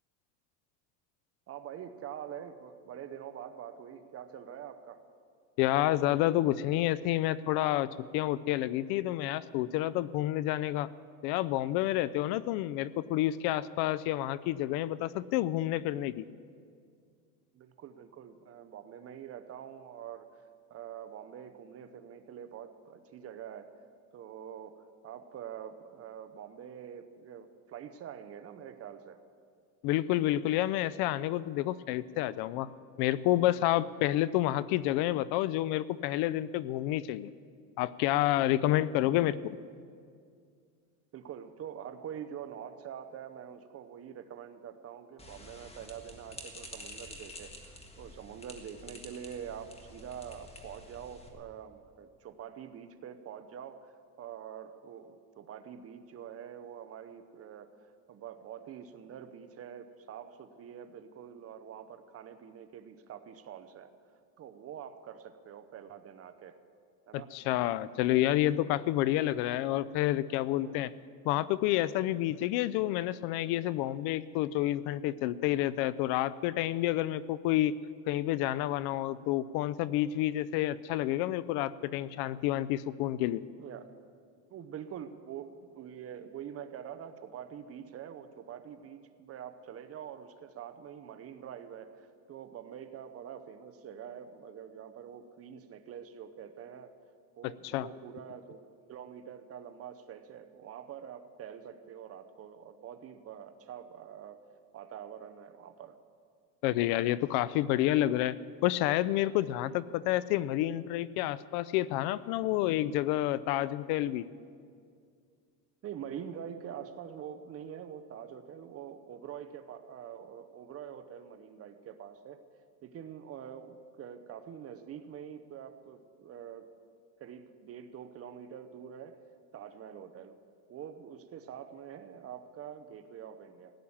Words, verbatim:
हाँ भाई, क्या हाल है? बड़े दिनों बाद बात हुई, क्या चल रहा है आपका? यार ज्यादा तो कुछ नहीं, ऐसे ही मैं थोड़ा छुट्टियां वुट्टियां लगी थी तो मैं यार सोच रहा था घूमने जाने का। तो यार बॉम्बे में रहते हो ना तुम, मेरे को थोड़ी उसके आसपास या वहां की जगहें बता सकते हो घूमने फिरने की। बिल्कुल बिल्कुल, मैं बॉम्बे में ही रहता हूँ और अ, बॉम्बे घूमने फिरने के लिए बहुत अच्छी जगह है। तो आप अ, अ, बॉम्बे फ्लाइट से आएंगे ना मेरे ख्याल से? बिल्कुल बिल्कुल यार, मैं ऐसे आने को तो देखो फ्लाइट से आ जाऊंगा। मेरे को बस आप पहले तो वहां की जगहें बताओ जो मेरे को पहले दिन पे घूमनी चाहिए। आप क्या रिकमेंड करोगे मेरे को? बिल्कुल, तो हर कोई जो नॉर्थ से आता है मैं उसको वही रिकमेंड करता हूँ कि बॉम्बे में पहला दिन आके तो समुंदर देखे। तो समुंदर देखने के लिए आप सीधा पहुँच जाओ, अ, चौपाटी बीच पे पहुँच जाओ। और वो चौपाटी बीच जो है वो हमारी अ, ब- बहुत ही सुंदर बीच है, साफ सुथरी है बिल्कुल, और वहाँ पर खाने पीने के भी काफ़ी स्टॉल्स हैं। तो वो आप कर सकते हो पहला दिन आके, है ना? अच्छा चलो यार, ये तो काफी बढ़िया लग रहा है। और फिर क्या बोलते हैं, वहां पे कोई ऐसा भी बीच है कि जो मैंने सुना है कि ऐसे बॉम्बे एक तो चौबीस घंटे चलता ही रहता है, तो रात के टाइम भी अगर मेरे को कोई कहीं पे जाना वाना हो तो कौन सा बीच भी जैसे अच्छा लगेगा मेरे को रात के टाइम शांति वांति सुकून के लिए? या वो बिल्कुल वो ये वही मैं कह रहा था, चौपाटी बीच है, वो चौपाटी बीच पे आप चले जाओ और उसके साथ में ही मरीन ड्राइव है, जो बम्बई का बड़ा फेमस जगह है। अगर जहाँ पर वो क्वींस नेकलेस जो कहते हैं, वो अच्छा। वो पूरा दो तीन किलोमीटर का लंबा स्ट्रेच है। तो वहाँ पर आप टहल सकते हो रात को, और बहुत ही ब- अच्छा अ, वातावरण है वहाँ पर। अरे यार, ये तो काफी बढ़िया लग रहा है। और शायद मेरे को जहां तक पता है ऐसे मरीन ड्राइव के आसपास ये था ना अपना वो एक जगह ताज होटल भी। नहीं, मरीन ड्राइव के आसपास वो नहीं है, वो ताज होटल, वो ओबरॉय के पास, ओबरॉय होटल मरीन ड्राइव के पास है। लेकिन अ, क- काफी नजदीक में ही आप अ, करीब डेढ़ दो किलोमीटर दूर है ताजमहल होटल। वो उसके साथ में है आपका गेटवे ऑफ इंडिया।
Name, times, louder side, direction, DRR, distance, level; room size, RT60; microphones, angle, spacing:
voice 1, 1.5-5.0 17.5-20.3 20.7-23.7 24.1-29.2 34.1-34.2 38.4-38.8 41.1-53.9 54.2-63.9 64.4-66.6 67.1-67.3 70.6-70.9 83.6-83.9 84.5-96.9 97.4-98.6 98.9-104.4 104.7-105.9 109.6-109.8 115.8-122.4 122.8-126.7 127.2-129.2 129.5-130.4 130.7-133.7, right 9 dB, 35° right, 9 dB, 0.8 m, -45 dB
voice 2, 5.6-10.9 11.2-16.2 29.8-32.7 33.0-37.3 37.8-39.6 67.1-70.9 71.3-77.8 78.1-83.4 97.4-97.9 106.6-108.4 108.6-114.3, left 14 dB, 60° left, 18 dB, 0.5 m, -29 dB
sound 1, 45.2-51.3, left 2 dB, 15° left, 1.6 m, -49 dB
16.5 x 10.0 x 7.1 m, 2.2 s
cardioid pair, 135°, 42 cm